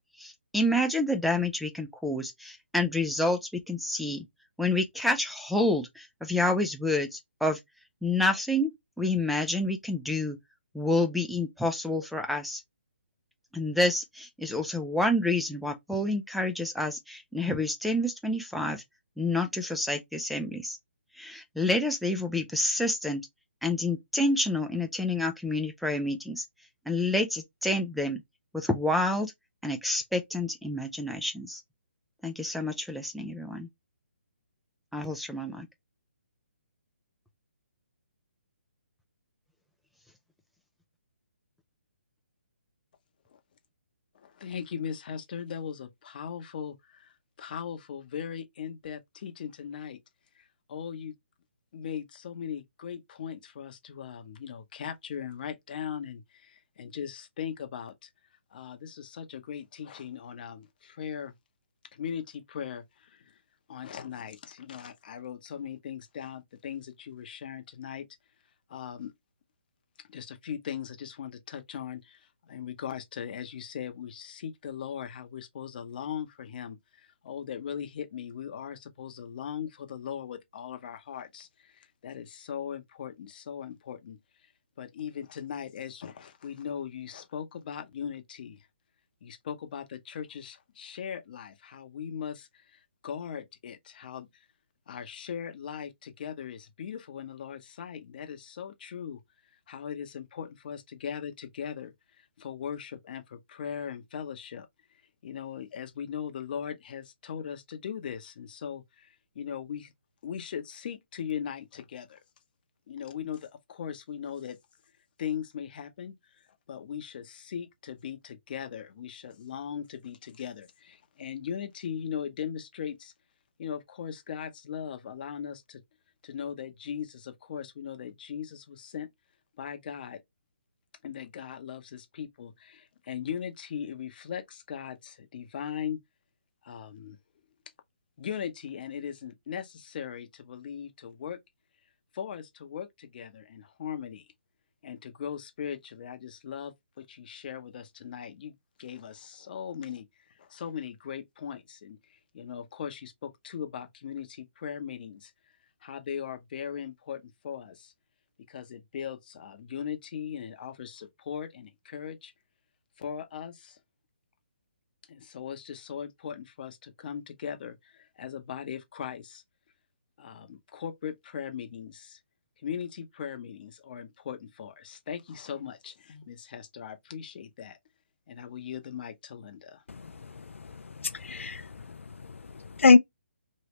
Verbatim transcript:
Imagine the damage we can cause and results we can see when we catch hold of Yahweh's words of nothing we imagine we can do will be impossible for us. And this is also one reason why Paul encourages us in Hebrews ten verse twenty-five not to forsake the assemblies. Let us therefore be persistent and intentional in attending our community prayer meetings, and let's attend them with wild and expectant imaginations. Thank you so much for listening, everyone. I holster my mic. Thank you, Miss Hester. That was a powerful, powerful, very in-depth teaching tonight. Oh, you made so many great points for us to, um, you know, capture and write down and and just think about. Uh, this is such a great teaching on um, prayer, community prayer on tonight. You know, I, I wrote so many things down, the things that you were sharing tonight. Um, just a few things I just wanted to touch on in regards to, as you said, we seek the Lord, how we're supposed to long for him. Oh, that really hit me. We are supposed to long for the Lord with all of our hearts. That is so important, so important. But even tonight, as we know, you spoke about unity. You spoke about the church's shared life, how we must guard it, how our shared life together is beautiful in the Lord's sight. That is so true, how it is important for us to gather together for worship and for prayer and fellowship. You know, as we know, the Lord has told us to do this. And so, you know, we we should seek to unite together. You know, we know that, of course, we know that things may happen, but we should seek to be together. We should long to be together. And unity, you know, it demonstrates, you know, of course, God's love, allowing us to, to know that Jesus, of course, we know that Jesus was sent by God and that God loves his people. And unity, it reflects God's divine um, unity, and it is necessary to believe, to work, for us to work together in harmony and to grow spiritually. I just love what you shared with us tonight. You gave us so many, so many great points. And, you know, of course, you spoke too about community prayer meetings, how they are very important for us because it builds uh, unity and it offers support and encouragement for us. And so it's just so important for us to come together as a body of Christ. Um, corporate prayer meetings, community prayer meetings are important for us. Thank you so much, Miz Hester. I appreciate that. And I will yield the mic to Linda. Thank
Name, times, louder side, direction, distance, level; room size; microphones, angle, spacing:
voice 1, 0.2-4.2 4.6-7.6 8.0-10.4 10.7-12.6 13.5-18.8 19.2-20.8 21.2-23.3 23.6-26.4 26.9-28.2 28.5-29.3 29.6-31.6 32.2-33.7 34.9-35.7, left 1 dB, ahead, 0.4 m, -28 dB
voice 2, 44.1-50.0 50.4-51.1 51.7-58.1 58.5-61.3 61.9-63.3 63.7-68.1 68.7-69.1 70.1-84.2 84.8-88.7 89.2-94.3 94.9-99.2 99.7-101.9 102.4-104.7 105.2-109.1 109.3-109.9 110.2-112.2 112.9-114.6 115.2-116.1 116.7-123.1 123.6-125.8 126.2-129.1 129.6-130.2 131.0-136.0 136.6-137.2 138.2-141.4 142.1-144.3 144.8-150.0 150.4-155.3 155.8-157.9 158.5-162.3 163.0-163.8 165.1-169.4 170.2-172.2 172.6-177.8 178.3-179.8, left 8 dB, 45° left, 0.7 m, -39 dB
voice 3, 179.9-183.0, left 4 dB, 85° left, 0.4 m, -25 dB
3.1 x 2.7 x 3.0 m
hypercardioid pair, 150°, 7 cm